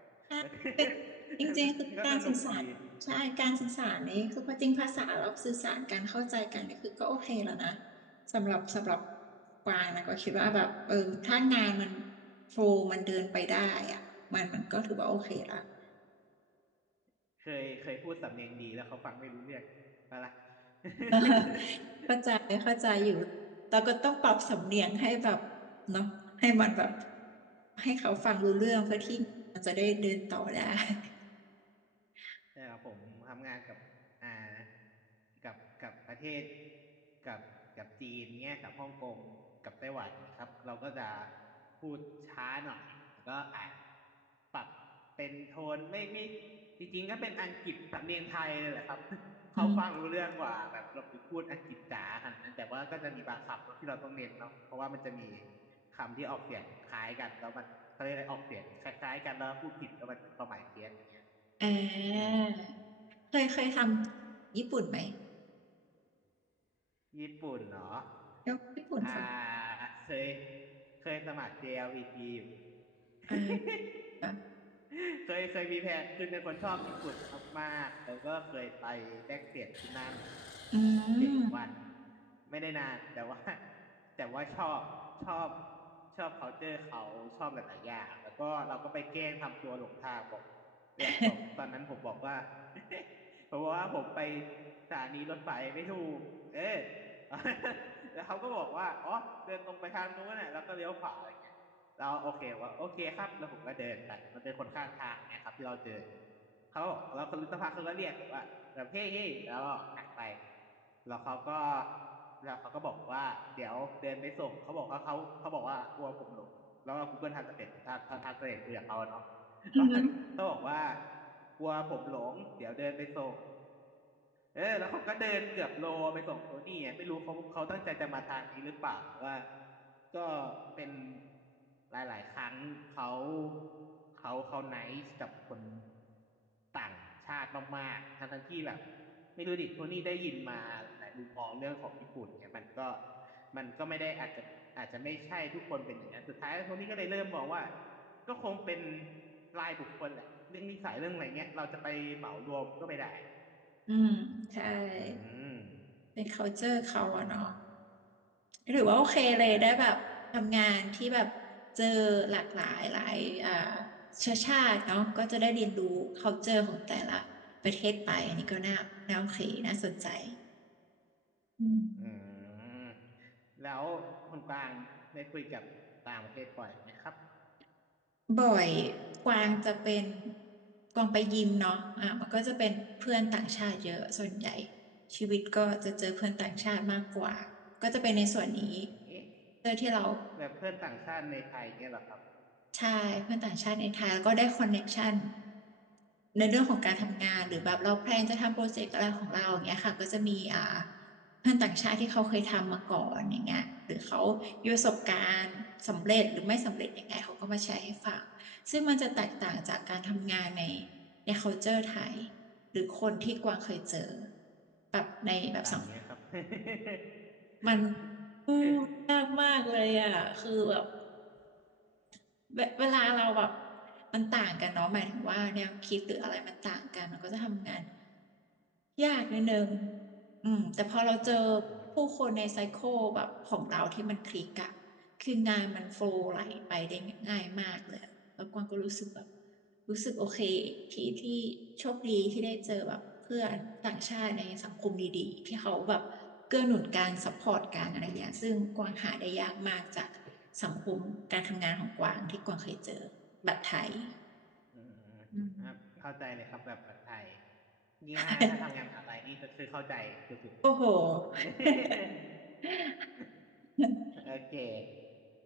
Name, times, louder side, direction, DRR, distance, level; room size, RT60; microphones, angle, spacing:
voice 1, 0.4-0.9 1.3-2.8 17.4-19.6 20.1-20.3 20.8-21.6 22.0-22.1 22.9-23.1 23.8-23.9 28.9-29.1 32.6-33.8 34.2-34.6 35.4-36.5 37.2-37.4 37.8-39.4 39.6-40.1 40.4-41.3 41.8-42.8 43.3-43.8 44.5-44.7 45.2-46.3 46.8-49.2 49.5-51.0 51.3-51.6 51.9-55.4 55.9-57.7 58.0-61.2 62.1-62.4 67.1-68.1 69.0-70.4 71.0-72.5 73.2-73.8 74.2-74.3 74.9-80.2 81.2-81.7 82.5-83.6 84.2-84.9 85.2-85.5 86.1-90.4 91.0-92.5 92.9-93.1 93.3-94.4 94.9-96.2 96.5-96.9 97.3-97.8 98.1-101.5 102.0-106.0 106.7-108.4 108.7-110.4 111.1-111.9 112.4-116.5 116.8-119.2 119.6-120.0 120.4-121.0 121.6-123.4 124.5-129.4 130.1-131.2 131.9-133.5 134.2-135.8 136.7-138.8 139.4-143.0 143.2-144.4 144.8-147.7 148.3-149.1 149.5-153.2 154.9-155.7 157.1-157.4 159.4-159.9 172.0-173.3 173.6-174.9 175.1-175.6 176.1-177.1 189.0-189.3 190.4-192.0 197.4-197.8 215.6-217.0 217.6-217.8 218.6-218.8 231.2-231.3 231.6-231.9 254.7-255.3 255.6-256.8 257.1-257.4 258.0-260.2 260.4-260.5 261.4-262.2 263.1-263.3 264.2-264.9, right 1 dB, 15° right, 4 dB, 1.9 m, -42 dB
voice 2, 1.4-2.6 3.1-7.8 8.3-9.1 9.7-12.0 12.5-14.0 14.3-15.6 21.1-21.8 22.1-23.2 23.7-25.5 25.9-27.0 27.8-29.2 29.5-31.1 32.2-32.4 49.6-49.8 61.6-62.7 63.3-64.1 64.5-65.1 68.5-69.3 73.3-73.6 74.2-74.4 80.7-81.5 91.0-91.3 119.7-120.1 153.9-155.2 156.2-157.6 158.7-160.1 160.3-161.4 161.8-163.9 164.2-167.3 167.6-170.4 171.6-172.1 178.3-179.0 179.2-180.4 180.9-184.7 185.1-187.5 187.8-188.9 189.6-190.3 192.7-195.3 196.3-200.9 201.4-210.9 211.3-212.3 212.7-214.3 214.9-215.9 217.6-218.0 218.5-220.9 222.5-223.6 224.1-227.8 229.0-230.0 230.4-231.6 232.0-234.8 235.2-238.0 238.4-239.3 239.9-243.0 243.3-246.1 246.5-250.1 250.5-253.1 253.4-254.1 255.3-255.7 258.1-258.6 260.6-262.0 262.6-262.9 263.8-264.1, right 3 dB, 35° right, 12 dB, 0.8 m, -32 dB
sound 1, 62.8-63.5 64.2-64.3 69.5-69.9 70.4-70.5 71.1-71.2 71.4-71.5 73.0-73.1 76.5-79.0 79.3-81.7, left 2 dB, 55° left, 3.7 m, -51 dB
23.5 x 21.5 x 9.8 m, 2.7 s
head